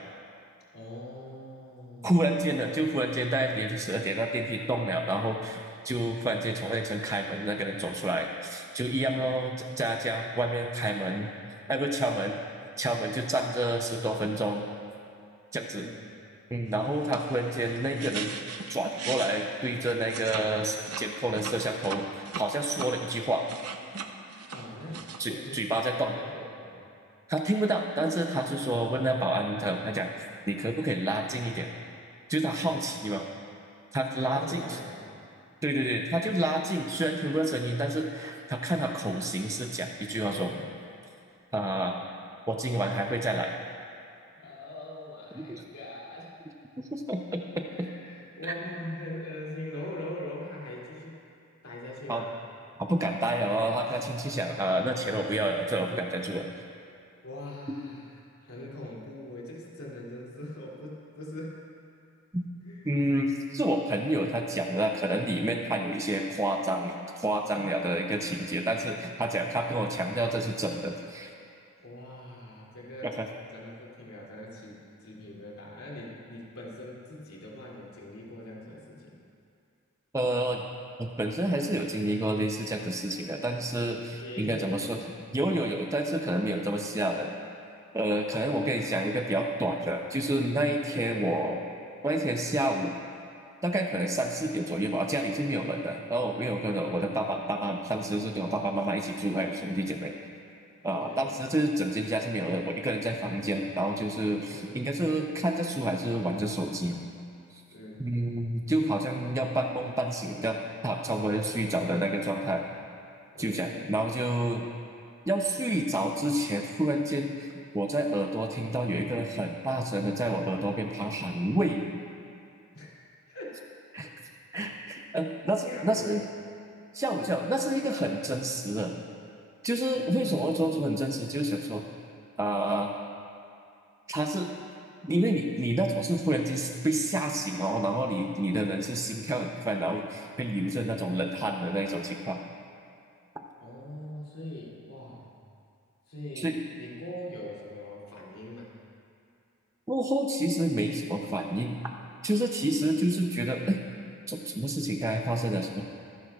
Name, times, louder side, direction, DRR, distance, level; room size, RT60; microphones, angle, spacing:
voice 1, 0.7-2.2 9.1-9.5 15.7-16.0 24.5-26.9 32.5-32.8 34.1-35.2 40.3-40.6 44.3-46.3 47.7-51.2 51.6-52.3 57.2-61.6 62.6-62.9 67.5-67.7 71.8-73.2 73.5-79.2 84.2-84.9 88.6-89.0 90.9-91.3 95.8-96.0 96.7-97.1 100.8-101.4 104.5-104.7 107.7-108.1 111.4-111.8 113.3-113.9 122.7-122.9 123.3-123.6 123.9-124.2 125.6-126.2 129.9-130.7 143.6-145.3 146.1-148.7, left 1 dB, 80° left, -5 dB, 2.7 m, -42 dB
voice 2, 2.0-11.3 11.7-12.4 12.8-14.7 15.5-15.9 16.5-18.3 18.7-23.5 25.2-26.2 27.3-30.1 30.5-31.7 32.3-33.3 33.9-34.7 35.6-40.5 41.5-42.0 42.5-43.5 45.3-45.6 46.8-47.9 48.4-48.5 52.1-52.2 52.8-56.5 62.3-62.5 62.8-71.3 73.0-73.3 80.1-80.7 81.0-85.0 85.3-87.3 87.9-91.6 92.0-93.0 93.6-100.1 100.8-107.1 108.0-112.7 113.4-114.7 115.3-117.3 117.7-121.8 123.9-124.1 124.5-126.2 126.9-129.0 129.6-131.9 132.4-132.9 134.1-134.5 135.0-142.4 146.4-146.6 149.9-151.8 152.2-153.8 154.3-155.8, right 1 dB, 15° right, 3 dB, 0.6 m, -29 dB
sound 1, 16.9-20.5 20.8-22.9 23.3-25.2, right 6 dB, 90° right, 0.8 m, -38 dB
24.5 x 11.0 x 2.4 m, 2.4 s
head